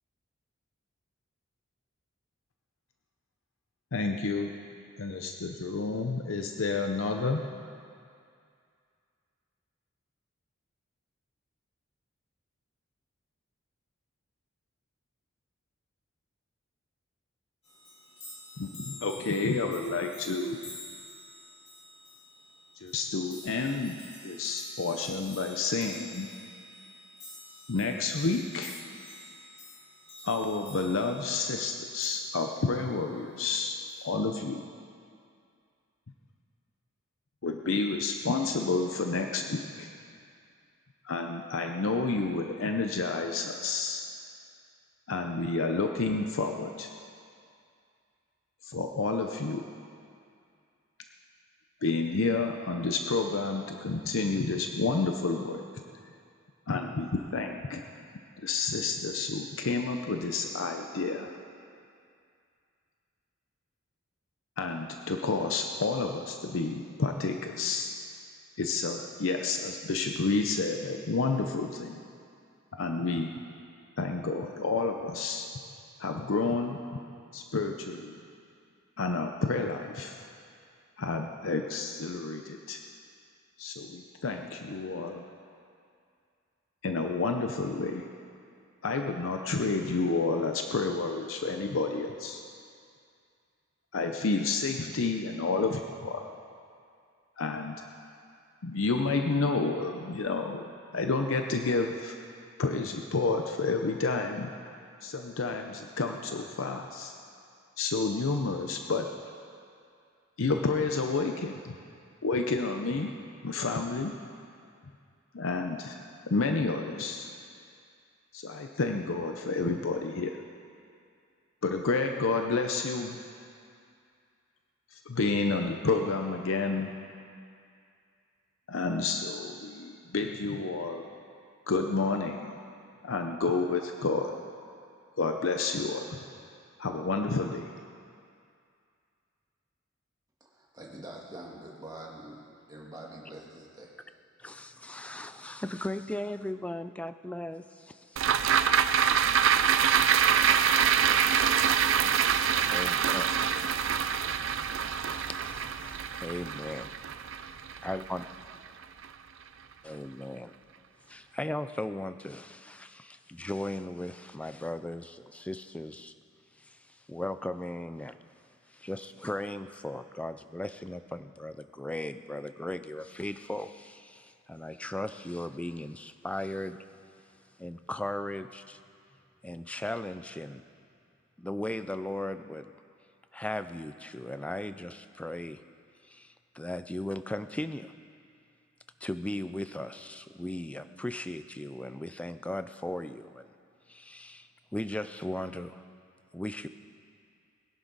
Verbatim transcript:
Thank you, Minister Jerome. Is there another? Okay, I would like to just to end this portion by saying, next week, our beloved sisters, our prayer warriors, all of you, would be responsible for next week. And I know you would energize us. And we are looking forward for all of you being here on this program to continue this wonderful work. And we thank the sisters who came up with this idea and to cause all of us to be partakers. It's a, yes, as Bishop Reed said, a wonderful thing. And we thank God. All of us have grown spiritually, and our prayer life had exhilarated. So we thank you all in a wonderful way. I would not trade you all as prayer warriors for anybody else. I feel safety in all of you all. And you might know, you know, I don't get to give praise report for every time. Sometimes it comes so fast, so numerous, but your prayers are working, working on me, my family, and many others. So I thank God for everybody here. Brother Greg, God bless you for being on the program again. And so we bid you all good morning and go with God. God bless you all. Have a wonderful day. Thank you, Doctor John. Good morning. Everybody be blessed this day. Have a great day, everyone. God bless. Amen. Amen. I want, amen. I also want to join with my brothers and sisters, welcoming and just praying for God's blessing upon Brother Greg. Brother Greg, you are faithful, and I trust you are being inspired, encouraged, and challenged in the way the Lord would have you to. And I just pray that you will continue to be with us. We appreciate you and we thank God for you. And we just want to wish you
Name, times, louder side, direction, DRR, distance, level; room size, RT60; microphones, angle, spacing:
voice 1, 3.9-4.5 5.0-7.4 18.6-20.6 22.8-26.3 27.7-28.8 30.2-34.7 37.4-39.9 41.0-44.1 45.1-46.9 48.6-49.6 51.8-55.8 56.7-57.8 58.4-61.3 64.6-67.9 68.6-72.0 72.7-73.3 74.0-75.5 76.0-76.8 77.3-78.2 79.0-80.2 81.0-82.8 83.6-85.2 86.8-88.0 88.8-92.4 93.9-96.3 97.4-97.9 98.6-102.2 102.6-104.5 105.0-107.1 107.8-109.1 110.4-111.8 112.2-113.1 113.4-114.1 115.3-116.0 116.3-117.3 118.3-120.4 121.6-123.2 124.9-126.9 128.7-131.1 131.7-132.5 133.0-134.3 135.2-136.2 136.8-137.6, left 3 dB, 90° left, 4 dB, 0.7 m, -30 dB
sound 1, 17.6-32.7 33.9-34.1, left 2 dB, 35° left, 4.0 m, -49 dB
voice 2, 140.5-143.9, right 1 dB, 20° right, -3 dB, 1.9 m, -45 dB
voice 3, 144.4-148.0 152.0-152.3 152.7-153.3 154.9-157.0 157.8-158.2 159.8-160.5 161.1-166.1 166.6-168.2 168.7-176.8 177.6-178.8 179.4-180.6 181.4-182.7 183.3-185.6 186.0-187.9 189.0-193.4 193.9-195.8 196.3-196.7, left 1 dB, 5° left, 10 dB, 0.4 m, -37 dB
sound 2, 148.2-158.7 159.0-159.1, right 8 dB, 85° right, 0.5 m, -25 dB
21.0 x 11.0 x 4.0 m, 2.4 s
head